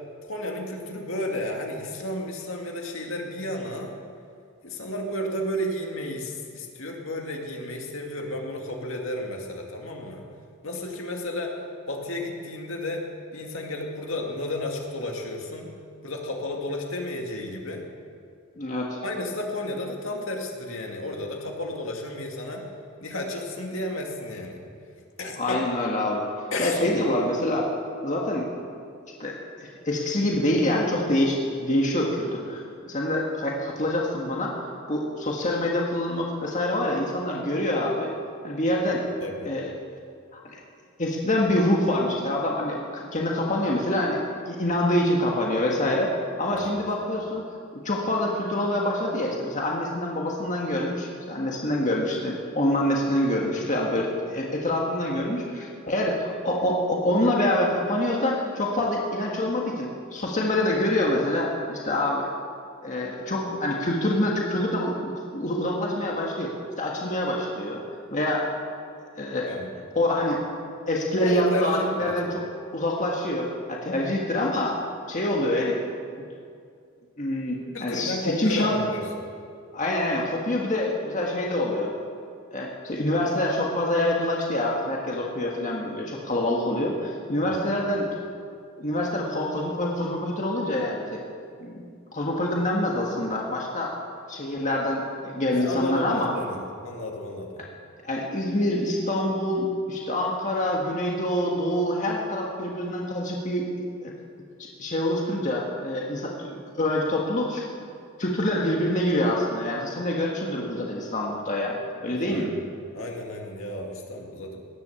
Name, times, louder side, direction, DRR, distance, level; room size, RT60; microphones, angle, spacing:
voice 1, 0.2-3.9 4.6-10.2 10.6-11.5 11.9-13.0 13.3-15.7 16.0-17.8 19.0-22.6 23.0-24.6 25.2-25.6 26.5-26.9 39.2-39.5 46.5-46.8 69.3-69.7 71.2-72.2 77.7-79.3 87.3-87.6 95.5-97.6 112.1-112.6 112.9-114.6, left 1 dB, 65° left, 1 dB, 2.2 m, -32 dB
voice 2, 18.6-19.0 25.4-26.2 26.6-27.7 28.0-28.5 29.2-34.5 34.9-38.1 38.4-39.0 39.4-39.7 40.3-40.6 41.0-46.1 46.4-47.4 47.8-62.3 62.8-67.8 68.1-68.5 69.2-69.5 70.0-70.4 70.9-72.4 72.7-74.8 75.1-75.8 77.2-78.8 79.7-81.9 82.5-88.1 88.8-91.2 91.6-91.8 92.1-93.9 94.3-96.3 98.0-104.1 104.6-107.7 108.2-112.5, left 1 dB, 35° left, -2 dB, 1.7 m, -26 dB
18.0 x 11.0 x 7.1 m, 2.3 s
head